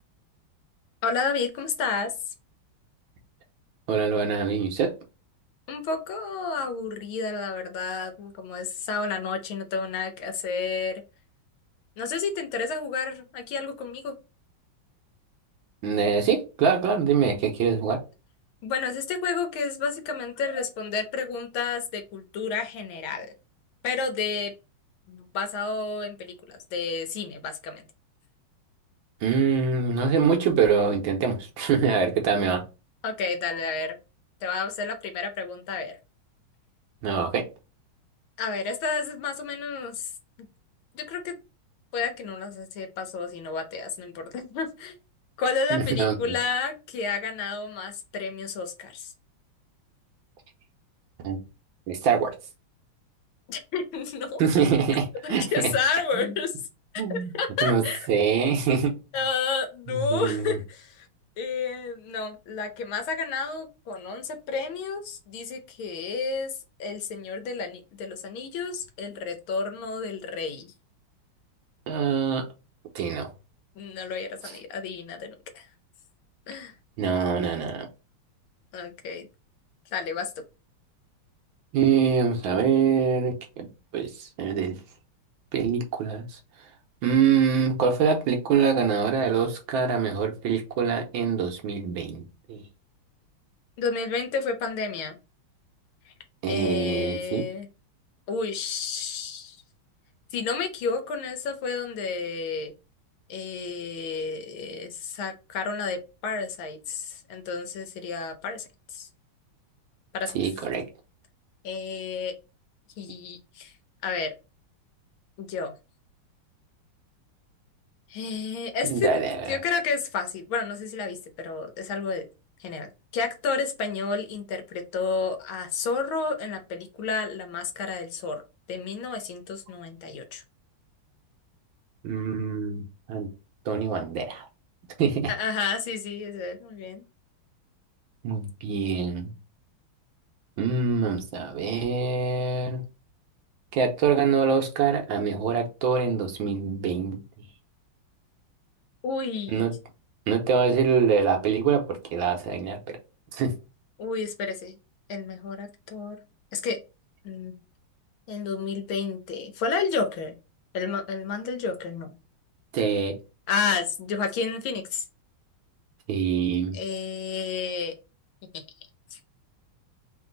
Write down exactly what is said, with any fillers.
Hola David, ¿cómo estás? Hola, Luana, ¿bien y usted? Un poco aburrida, la verdad, como es sábado en la noche y no tengo nada que hacer. No sé si te interesa jugar aquí algo conmigo. Eh, sí, claro, claro, dime, ¿qué quieres jugar? Bueno, es este juego que es básicamente responder preguntas de cultura general, pero de basado en películas, de cine, básicamente. Mm, no sé mucho, pero intentemos. A ver qué tal me va. Ok, dale, a ver. Te voy a hacer la primera pregunta, a ver. No, ok. A ver, esta es más o menos. Yo creo que pueda que no las sepas o si no bateas, no importa. ¿Cuál es la Ok. película que ha ganado más premios Oscars? Star Wars. No, ¿qué Star Wars? No sé. Ah, no. Mm, Eh, no, la que más ha ganado con once premios dice que es El Señor del Ani- de los Anillos, El Retorno del Rey. ah, sí, no. No lo hubieras ani- adivinado nunca. No, no, no, no. Ok, dale, vas tú. Y vamos a ver, ¿qué, pues, eh, de películas. Mm, ¿cuál fue la película ganadora del Oscar a mejor película en dos mil veinte? dos mil veinte fue pandemia. Eh, sí. Eh, uy, si no me equivoco, en esa fue donde eh, sacaron la de Parasites. Entonces sería Parasites. Sí, Parásitos. correcto. Eh, y a ver, yo. Eh, este Dale, a yo ver. creo que es fácil. Bueno, no sé si la viste, pero es algo de general. ¿Qué actor español interpretó a Zorro en la película La Máscara del Zorro de mil novecientos noventa y ocho? Mm, Antonio Bandera. A- Ajá, sí, sí, es él, muy bien. Muy bien. Mm, vamos a ver. ¿Qué actor ganó el Oscar a mejor actor en dos mil veinte? Uy, No, no te voy a decir el de la película porque la vas a adivinar, pero. uy, espérese. El mejor actor. Es que mm, en dos mil veinte fue la del Joker. El, ma- el man del Joker, no. Sí, Ah, es de Joaquín Phoenix. sí. Eh...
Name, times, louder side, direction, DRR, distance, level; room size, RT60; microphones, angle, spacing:
voice 1, 1.0-2.1 5.7-11.0 12.0-14.1 18.6-23.3 23.8-24.5 25.1-27.9 33.0-34.0 34.4-36.0 38.4-40.1 40.9-41.3 41.9-44.9 45.4-49.1 53.5-54.4 55.2-56.5 57.1-58.1 59.1-61.1 61.4-66.5 66.8-70.7 73.8-75.7 76.5-76.7 78.7-79.3 79.9-80.3 93.8-95.2 96.1-96.2 96.5-97.7 98.3-99.6 100.3-102.7 103.3-109.1 110.1-110.4 111.6-112.3 113.0-113.7 114.0-114.3 115.4-115.7 118.1-119.1 119.5-122.2 122.6-128.4 128.7-130.4 135.3-137.0 149.0-149.7 154.0-154.8 155.1-156.2 156.5-156.8 157.2-157.6 158.3-160.4 160.7-162.1 163.5-165.0 166.7-167.9 168.5-168.6 169.1-169.2, left 5 dB, 80° left, 6 dB, 1.7 m, -31 dB
voice 2, 3.9-5.0 15.8-18.0 29.2-32.6 37.0-37.5 45.7-46.3 51.2-51.4 51.9-52.3 54.4-55.7 56.1-56.3 57.0-57.3 57.6-58.9 59.9-60.6 71.9-72.5 72.9-73.3 74.4-74.5 77.0-77.9 81.7-83.7 83.9-84.8 85.5-86.4 87.0-92.6 96.4-97.4 110.3-110.9 118.8-119.6 132.0-133.3 133.6-134.5 135.0-135.3 138.2-139.3 140.6-142.8 143.7-147.5 149.5-149.7 150.3-153.0 153.3-153.5 162.7-163.2 166.1-166.8, right 6 dB, 70° right, 4 dB, 1.6 m, -24 dB
3.9 x 2.7 x 3.8 m, 0.29 s
omnidirectional pair, 2.3 m